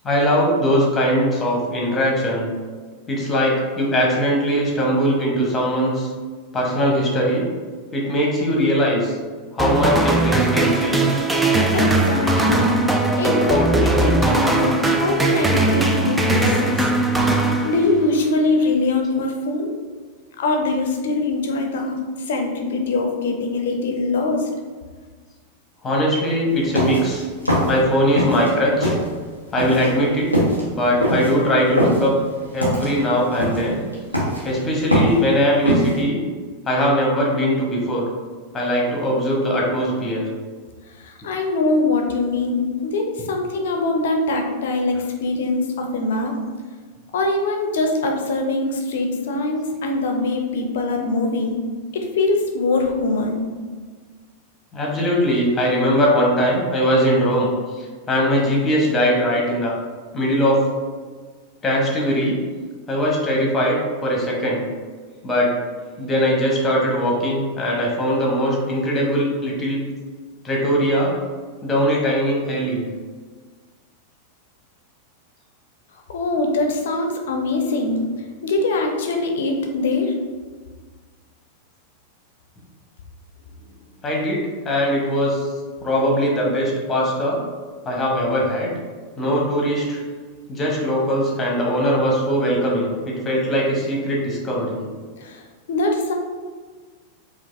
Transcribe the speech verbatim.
I love those kinds of interaction. It's like you accidentally stumble into someone's personal history. It makes you realize how much it can change. Do you usually rely on your phone or do you still enjoy the serendipity of getting a little lost? Honestly, it's a mix. My phone is my crutch. I will admit it, but I do try to look up every now and then, especially when I am in a city I have never been to before. I like to observe the atmosphere. I know what you mean. There is something about the tactile experience of a map, or even just observing street signs and the way people are moving. It feels more human. Absolutely. I remember one time I was in Rome and my G P S died right in the middle of Trastevere. I was terrified for a second, but then I just started walking and I found the most incredible little trattoria down a tiny alley. Oh, that sounds amazing. Did you actually eat there? I did, and it was probably the best pasta I have ever had. No tourist, just locals, and the owner was so welcoming. It felt like a secret discovery. That's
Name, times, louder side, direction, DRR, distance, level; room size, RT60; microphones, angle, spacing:
voice 1, 0.0-2.5 3.1-6.1 6.5-7.4 7.9-9.1 9.5-11.1 17.5-17.8 25.8-27.2 27.7-29.0 29.5-30.4 30.7-32.2 32.5-33.8 34.4-36.2 36.7-38.0 38.5-40.3 54.7-57.5 58.1-59.7 60.1-60.6 61.6-62.4 62.9-64.6 65.2-65.5 66.0-69.8 70.4-71.2 71.6-72.9 84.0-85.5 85.8-87.4 87.8-88.8 89.2-90.0 90.5-94.8, equal, 15° left, -2 dB, 1.0 m, -20 dB
sound 1, 9.6-18.2, right 2 dB, 10° right, 0.4 m, -19 dB
voice 2, 11.7-12.7 13.1-16.9 17.6-19.8 20.4-22.0 22.3-24.4 41.0-46.4 47.1-51.6 51.9-53.5 76.1-78.0 78.4-80.1 95.2-95.4 95.7-96.1, left 2 dB, 60° left, 3 dB, 0.6 m, -22 dB
sound 2, 26.5-28.5 28.8-36.0, equal, 90° right, 0.9 m, -21 dB
4.5 x 2.4 x 2.6 m, 1.5 s
figure-of-eight pair, 90°, 0 cm